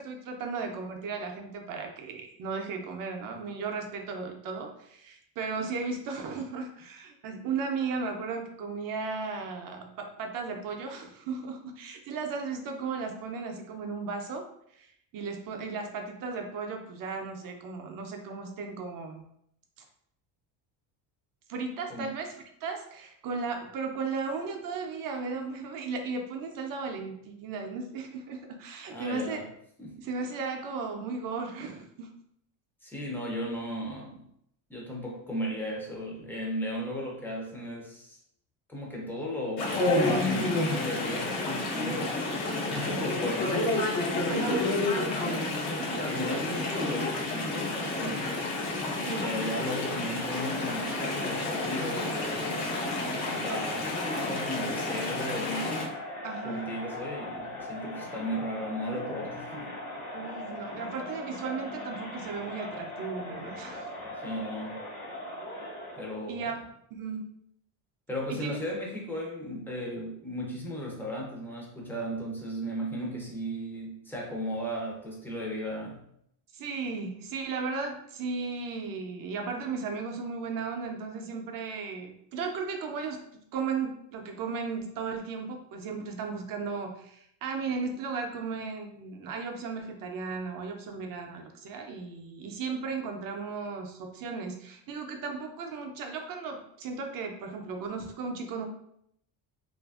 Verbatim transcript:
estoy tratando de convertir a la gente para que no deje de comer, ¿no? A mí, yo respeto y todo, pero sí he visto una amiga, me acuerdo que comía pa- patas de pollo. ¿Sí las has visto cómo las ponen así como en un vaso? Y, les pon- y las patitas de pollo, pues ya no sé cómo, no sé cómo estén como fritas, tal vez fritas, con la, pero con la uña todavía, me da, y, la- y le ponen salsa Valentina, y no sé, se Ah, me hace, ya. se me hace ya como muy gore. Sí, no, yo no, yo tampoco comería eso. En León luego lo que hacen es como que todo lo, lo preparan así como que así tipo, tipo puerco y lo hacen tipo lobitos, pero ya luego también ponen este, la pátina de cerdo Ajá. curtirse y siento que está muy raro, no lo he probado. Uf, no. Y aparte, visualmente tampoco se ve muy atractivo, ¿verdad? Sí, no, Y ya. pero... Ujú. Pero Y pues en la tienes, Ciudad de México hay eh, muchísimos restaurantes, ¿no? Has escuchado, entonces me imagino que sí se acomoda a tu estilo de vida. sí, sí, la verdad, sí. Y aparte mis amigos son muy buena onda, entonces siempre, yo creo que como ellos comen lo que comen todo el tiempo, pues siempre están buscando, ah, miren, en este lugar comen, hay opción vegetariana o hay opción vegana, lo que sea, y, y siempre encontramos opciones. Digo que tampoco es mucha, yo cuando siento que, por ejemplo, conozco a un chico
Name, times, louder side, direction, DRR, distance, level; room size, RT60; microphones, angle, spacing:
voice 1, 0.0-14.5 14.7-19.2 21.5-29.4 30.0-32.1 42.7-43.1 44.3-46.1 47.9-48.2 49.0-49.3 56.2-56.8 60.1-63.9 66.3-66.6 66.9-67.2 68.3-68.6 76.5-83.2 83.5-98.7, right 4 dB, 50° right, 3 dB, 0.5 m, -35 dB
voice 2, 28.9-29.4 29.8-30.0 32.8-34.2 34.7-38.2 38.7-42.2 42.7-43.9 45.9-48.5 49.2-52.6 53.4-55.9 56.4-59.7 64.2-64.8 66.0-66.5 68.1-76.0, equal, 5° left, -3 dB, 0.4 m, -35 dB
Chatter / Stream, 39.6-55.9, left 2 dB, 65° left, 0.7 m, -30 dB
Crowd, 50.1-66.2, left 1 dB, 85° left, 1.2 m, -39 dB
2.7 x 2.5 x 2.3 m, 0.72 s
cardioid pair, 135°, 45 cm